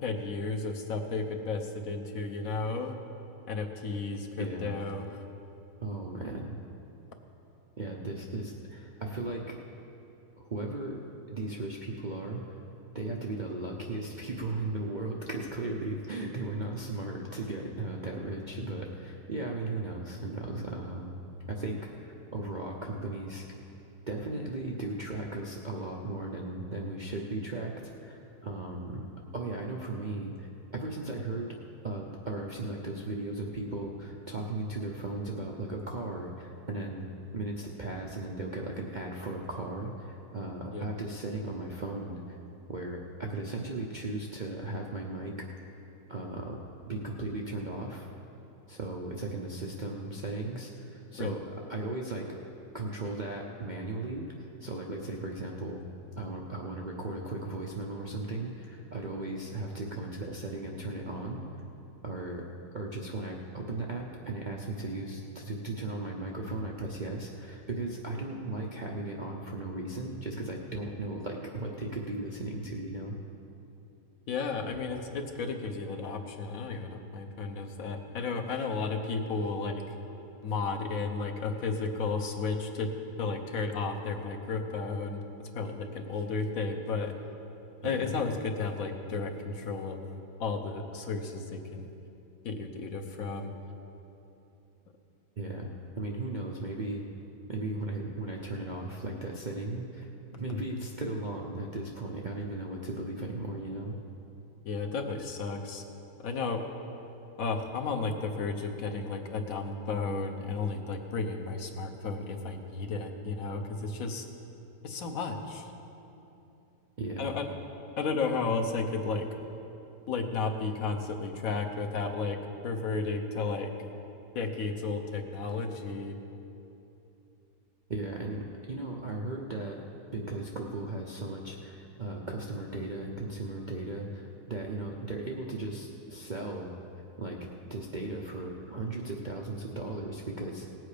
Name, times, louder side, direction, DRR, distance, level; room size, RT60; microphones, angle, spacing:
voice 1, 0.0-2.9 3.5-5.2 40.7-40.9 51.1-51.4 74.3-79.8 80.4-82.9 83.2-87.1 87.8-90.0 90.4-91.9 92.4-93.5 100.5-100.6 104.6-105.8 106.2-106.6 107.4-114.3 114.8-115.7 117.2-117.5 118.0-119.3 120.1-122.4 122.6-123.7 124.3-126.2, left 4 dB, 60° left, 4 dB, 1.2 m, -33 dB
voice 2, 4.4-4.8 5.8-6.6 7.8-9.5 10.4-11.0 11.3-12.4 12.9-21.1 21.4-23.5 24.1-29.1 29.3-31.5 31.8-37.1 37.3-42.4 42.7-45.3 46.1-46.6 46.8-48.1 48.7-51.4 51.7-52.3 52.7-55.8 56.2-61.4 62.0-62.4 62.7-73.2 87.8-88.2 95.4-95.7 96.0-97.0 97.5-104.0 117.0-117.4 127.9-129.8 130.1-136.7 137.2-140.7, right 2 dB, 50° right, -1 dB, 0.5 m, -36 dB
18.5 x 7.8 x 5.0 m, 2.9 s
omnidirectional pair, 1.9 m